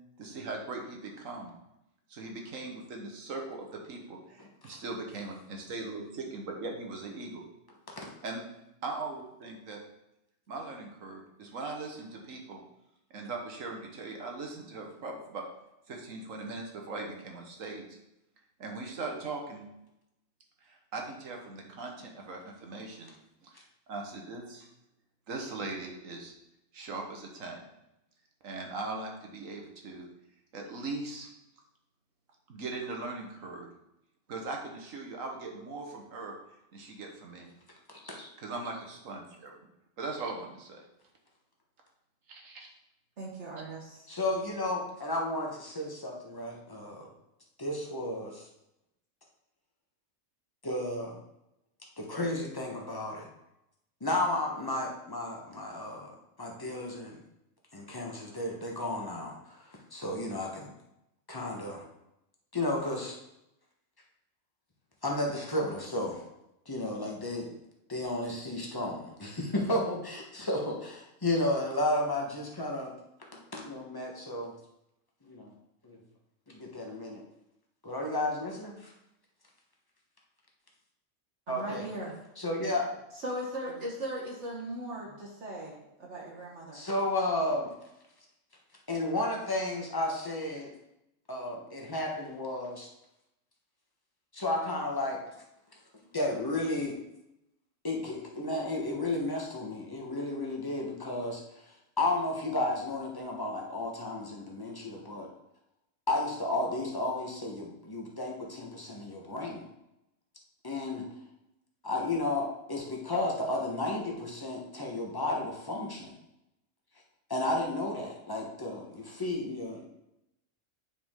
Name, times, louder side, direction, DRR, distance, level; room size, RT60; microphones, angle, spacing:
voice 1, 0.2-1.5 2.1-7.4 8.2-8.4 8.8-9.8 10.5-12.6 13.1-15.4 15.9-17.9 18.6-19.6 20.6-23.1 23.5-24.7 25.3-26.3 26.7-27.6 28.4-30.1 30.5-31.3 32.5-33.7 34.3-36.4 36.7-37.5 38.4-39.7 40.0-40.8 42.3-42.7, right 3 dB, 80° right, 2 dB, 1.6 m, -40 dB
voice 2, 4.4-4.8 8.0-8.1 37.9-38.3 44.1-47.1 47.6-48.5 50.6-51.2 52.0-53.3 54.0-57.2 57.7-60.7 61.3-61.8 62.5-63.2 65.0-66.2 66.6-67.6 67.9-74.5 75.2-75.5 75.8-76.0 76.5-77.2 77.8-78.9 81.5-81.9 82.4-82.9 86.7-87.8 88.9-90.7 91.3-92.9 94.3-95.2 96.1-97.0 97.8-105.3 106.1-109.7 110.6-111.1 111.8-116.1 117.3-119.9, left 1 dB, 20° left, 0 dB, 1.1 m, -33 dB
voice 3, 43.2-44.1 81.5-82.1 83.2-86.8, right 1 dB, 60° right, -3 dB, 1.6 m, -38 dB
9.1 x 4.8 x 3.7 m, 0.86 s
omnidirectional pair, 1.4 m